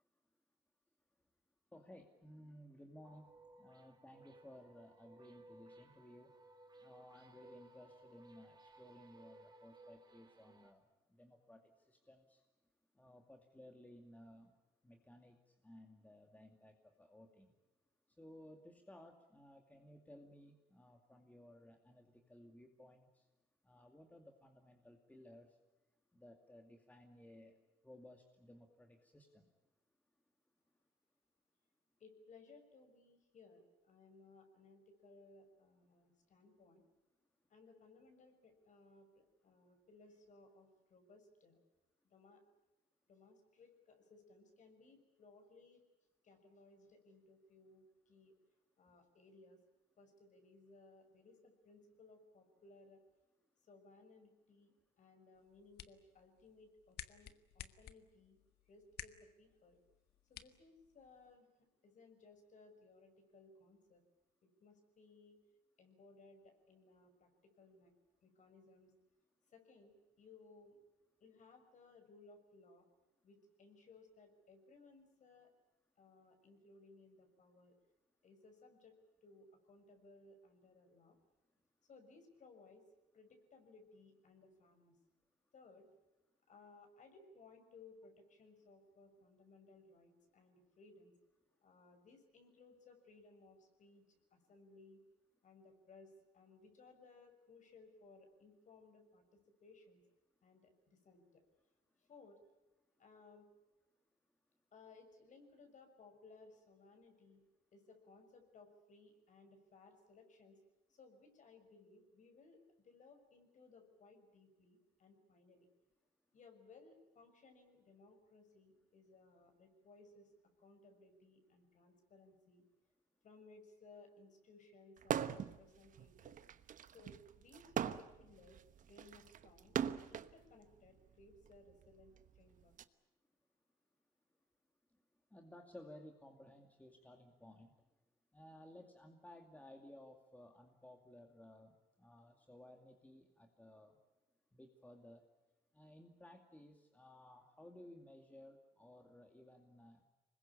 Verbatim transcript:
Oh, hey, mm, good morning. Uh, thank you for uh, agreeing to this interview. Uh, I'm really interested in uh, exploring your uh, perspectives on uh, democratic systems, uh, particularly in uh, mechanics and uh, the impact of uh, voting. So, to start, uh, can you tell me uh, from your analytical viewpoints uh, what are the fundamental pillars that uh, define a robust democratic system? It's pleasure to be here. I am a analytical uh, standpoint, and the fundamental pi- uh, pl- uh, pillars o- of robust uh, doma- domestic systems can be broadly categorized into few key uh, areas. First, there is a, there is the principle of popular sovereignty, and uh, meaning that ultimate author- authority rests with the people. So this is uh, isn't just a theoretical concept. It must be embodied in uh, practical me- mechanisms. Second, you you have the rule of law, which ensures that everyone's, uh, uh, including in the power, is a subject to accountable under a law. So this provides predictability and the fairness. Third, uh, I did point to protections of uh, fundamental rights and freedoms. Uh, this includes the freedom of speech, assembly, and the press, and which are the crucial for informed participations and dissent. Fourth, um, uh, it's linked to the popular sovereignty is the concept of free and fair selections, so which I believe we will delve into the quite deeply. And finally, a well-functioning democracy is uh, requires is accountability and transparency from its uh, institutions and representatives. So these five pillars, when strong and interconnected, creates a resilient framework. Uh, that's a very comprehensive starting point. Uh, let's unpack the idea of uh, unpopular uh, uh, sovereignty at a bit further. Uh, in practice, uh, how do we measure or even uh,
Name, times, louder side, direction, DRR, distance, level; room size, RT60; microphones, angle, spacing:
voice 1, 1.7-6.3 6.8-12.4 12.9-14.6 14.8-17.5 18.2-23.3 23.6-25.6 26.1-27.6 27.8-29.5 134.9-135.0 135.3-137.9 138.3-144.0 144.5-145.2 145.7-150.0, left 1 dB, 10° left, 4 dB, 2.4 m, -59 dB
sound 1, 3.0-10.7, right 1 dB, 25° right, 3.3 m, -61 dB
voice 2, 32.0-36.8 37.5-41.6 42.1-42.4 43.1-45.8 46.2-48.4 48.8-49.6 50.0-53.0 53.6-54.7 55.0-58.4 58.7-59.8 60.3-61.5 61.8-64.0 64.4-65.4 65.8-67.9 68.2-68.9 69.5-70.8 71.2-72.8 73.2-75.5 76.0-77.8 78.2-81.2 81.8-82.8 83.1-85.0 85.5-85.9 86.5-91.1 91.6-95.0 95.4-100.0 100.4-101.4 102.0-102.4 103.0-103.5 104.7-107.4 107.7-110.6 110.9-112.6 112.8-115.7 116.3-120.3 120.6-122.6 123.2-126.4 126.9-132.7, left 3 dB, 45° left, 6 dB, 6.1 m, -63 dB
sound 2, 55.4-61.4, left 12 dB, 70° left, 1.4 m, -56 dB
sound 3, 125.0-125.6 125.9-130.3 131.2-132.8, right 9 dB, 50° right, 1.1 m, -40 dB
25.0 x 21.0 x 8.7 m, 1.0 s
cardioid pair, 110°, 17 cm